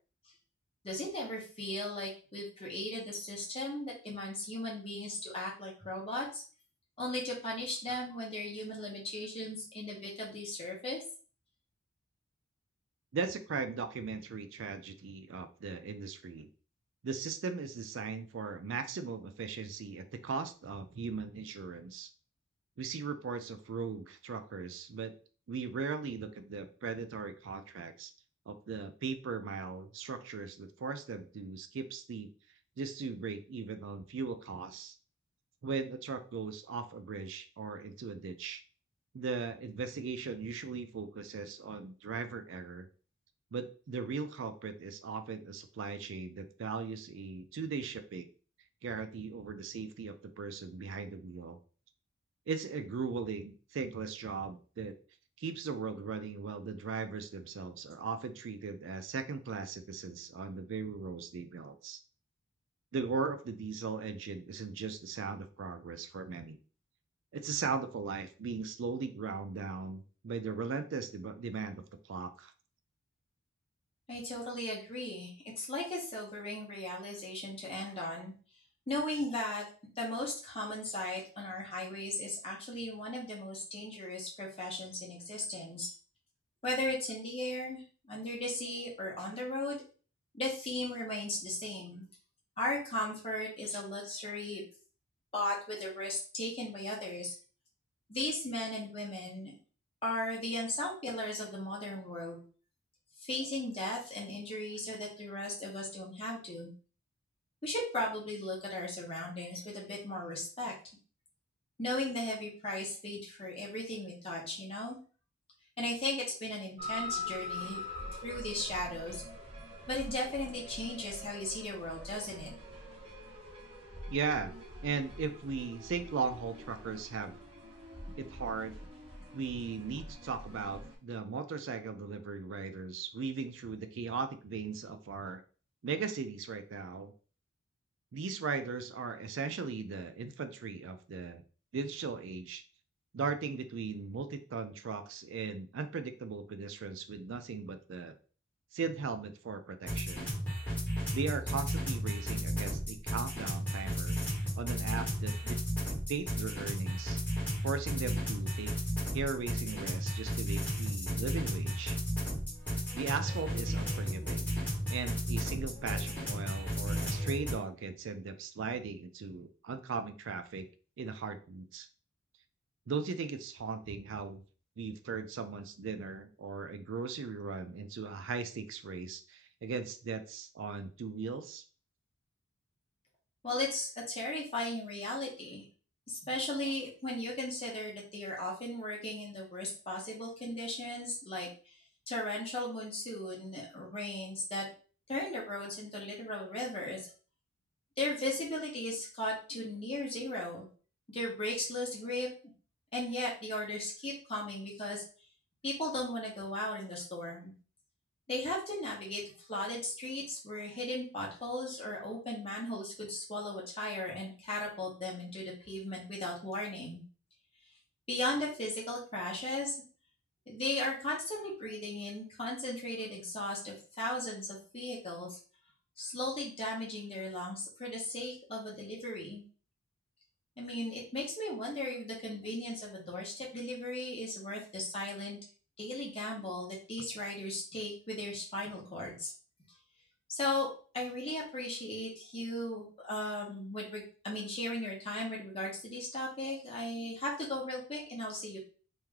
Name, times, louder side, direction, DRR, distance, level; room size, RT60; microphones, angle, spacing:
voice 1, 0.8-6.4 7.0-11.0 74.1-78.3 78.9-85.9 86.6-89.8 90.3-92.0 92.6-94.6 95.3-97.3 98.1-99.5 100.0-102.4 103.2-106.7 107.6-110.7 111.8-115.0 115.8-117.8 118.2-119.2 119.9-122.5 183.4-185.6 186.1-191.8 192.1-194.7 195.1-197.1 198.0-200.7 201.1-202.3 202.9-205.0 205.6-207.5 208.3-217.0 218.1-219.7 220.5-225.4 226.0-229.4 230.6-235.4 235.8-239.3 240.3-240.7 240.9-248.6, left 1 dB, 30° left, -3 dB, 1.2 m, -37 dB
voice 2, 13.1-16.5 17.0-22.1 22.8-25.1 25.5-28.1 28.5-32.3 32.8-34.9 35.6-38.6 39.1-42.9 43.5-48.3 48.8-51.6 52.5-54.9 55.4-62.0 62.9-66.6 67.3-72.5 124.1-124.5 124.8-127.4 128.2-128.7 129.3-135.4 135.8-137.1 138.1-141.4 141.7-142.6 143.1-148.1 148.7-150.3 151.1-154.2 154.6-155.6 156.1-157.2 157.6-158.7 159.1-162.0 162.9-164.5 164.9-170.7 171.0-171.9 172.9-174.4 174.8-181.6, right 5 dB, 70° right, 10 dB, 0.4 m, -38 dB
sound 1, 116.8-130.9, left 2 dB, 30° right, 0.9 m, -44 dB
sound 2, 149.9-167.5, equal, 10° left, 1.3 m, -34 dB
3.1 x 2.9 x 3.5 m, 0.38 s
head